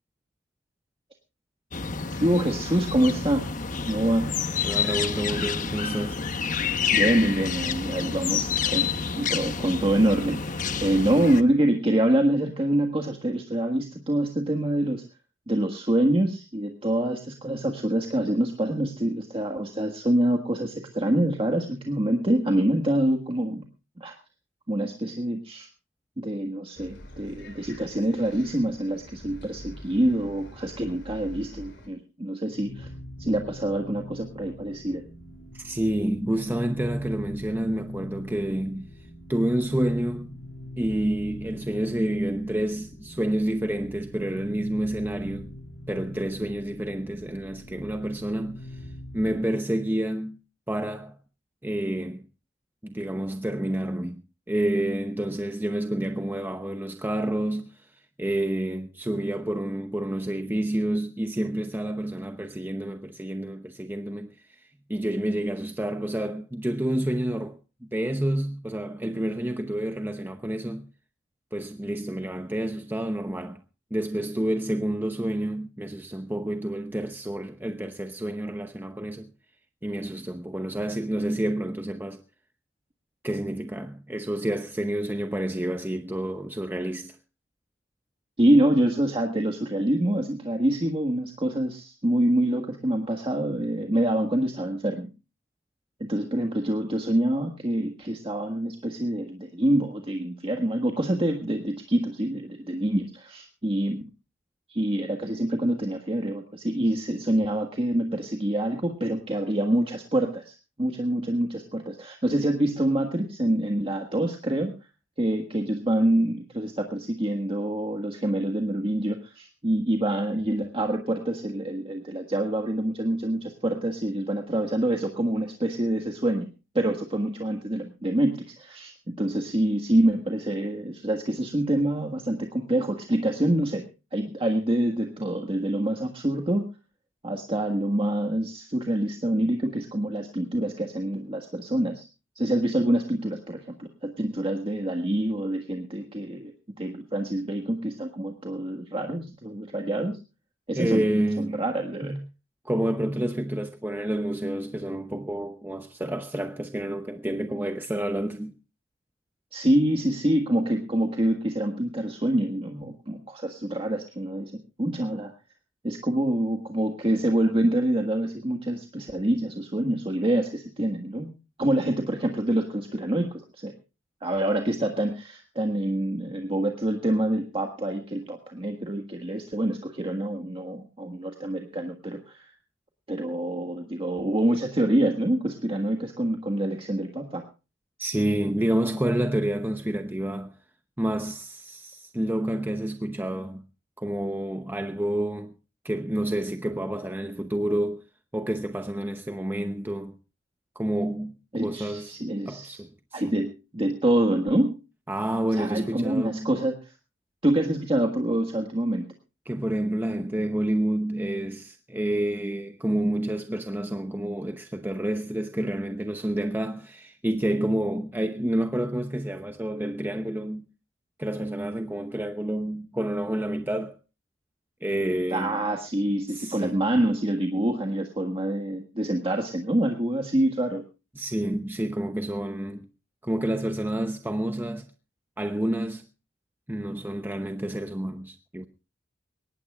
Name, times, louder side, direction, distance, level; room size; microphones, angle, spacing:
sound 1, 1.7-11.4, left 6 dB, 40° left, 1.0 m, -28 dB
voice 1, 2.1-3.5 3.9-4.3 6.9-15.0 15.5-23.6 24.0-24.1 24.7-25.7 26.2-32.9 33.2-35.0 88.4-95.1 96.0-104.1 104.7-114.7 115.2-126.5 126.7-133.8 134.1-136.7 137.2-142.1 142.3-146.5 146.8-150.2 150.7-151.1 151.4-152.1 159.5-165.3 165.8-171.3 171.6-173.7 174.2-182.5 183.1-187.4 201.5-202.8 203.1-204.8 205.5-206.9 207.4-209.1 225.3-230.8, right 1 dB, 30° right, 1.6 m, -26 dB
voice 2, 4.6-6.2 35.5-40.3 40.8-45.5 45.9-50.4 50.7-51.2 51.6-52.2 52.8-54.2 54.5-70.9 71.5-73.6 73.9-79.3 79.8-82.2 83.2-87.2 150.7-151.6 152.0-152.2 152.6-158.5 188.0-190.5 191.0-193.6 194.0-195.5 195.8-198.0 198.3-200.1 200.8-201.4 201.6-202.2 202.5-203.4 205.1-206.5 209.5-220.7 221.2-224.0 224.8-225.6 226.3-226.8 231.2-232.9 233.2-234.9 235.4-236.0 236.7-238.7, right 1 dB, 10° right, 0.8 m, -29 dB
Bus, 26.8-31.9, equal, 65° left, 5.4 m, -45 dB
sound 2, 32.5-49.5, left 1 dB, 90° left, 2.5 m, -43 dB
21.5 x 18.5 x 2.4 m
head